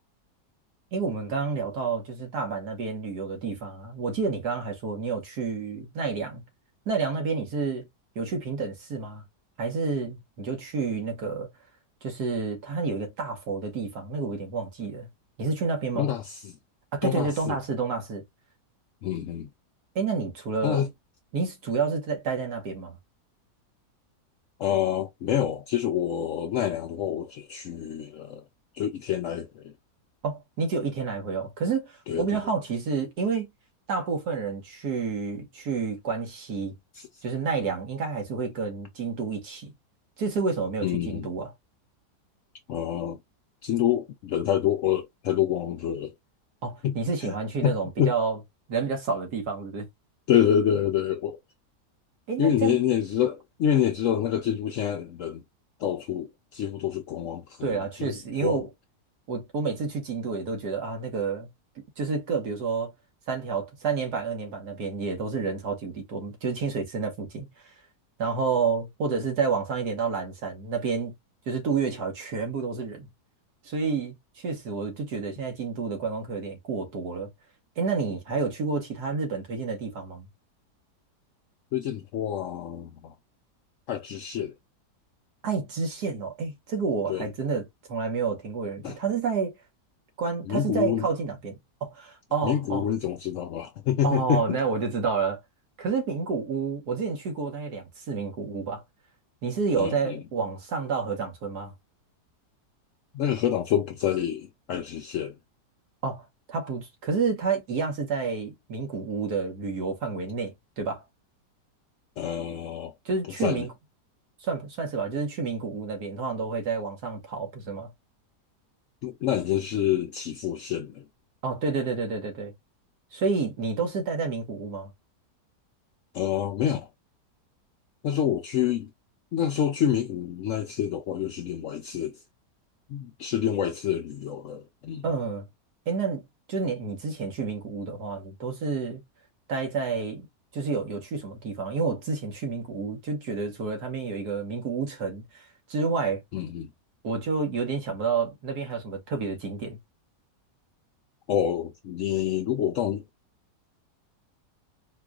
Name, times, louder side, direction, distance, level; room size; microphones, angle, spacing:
voice 1, 0.9-6.4 6.9-7.9 8.1-9.2 9.6-11.5 12.0-15.1 15.4-16.1 16.9-18.2 19.9-20.9 21.3-23.0 30.2-33.5 33.9-36.7 37.2-39.7 40.2-41.5 46.6-48.4 48.7-49.9 52.3-52.8 57.6-58.7 59.3-61.5 62.0-62.9 63.3-67.5 68.2-71.1 71.5-73.1 73.6-77.3 77.8-80.3 85.4-89.5 90.2-92.9 94.0-95.4 95.8-98.8 99.4-101.7 106.0-111.0 113.0-113.7 114.4-117.9 121.4-122.5 123.1-124.9 135.0-135.5 135.9-136.2 136.5-139.0 139.5-140.3 140.5-146.2 147.0-149.8, right 5 dB, 70° right, 1.7 m, -29 dB
voice 2, 15.9-16.5 17.0-17.6 19.0-19.5 20.6-20.9 24.6-28.4 28.7-29.7 32.1-32.4 37.0-37.1 40.8-41.3 42.7-43.2 43.6-46.1 46.8-46.9 47.2-47.3 47.6-48.1 50.3-51.4 52.4-55.4 55.8-58.6 81.7-83.1 83.9-84.5 87.1-87.3 88.8-89.0 90.5-91.1 92.4-94.6 99.8-100.2 103.1-105.3 112.2-112.9 113.4-113.7 119.0-121.0 126.1-126.9 128.0-128.9 129.3-132.2 132.9-135.0 146.3-146.7 151.3-153.0, left 10 dB, 70° left, 0.7 m, -27 dB
4.5 x 2.4 x 2.2 m
omnidirectional pair, 1.8 m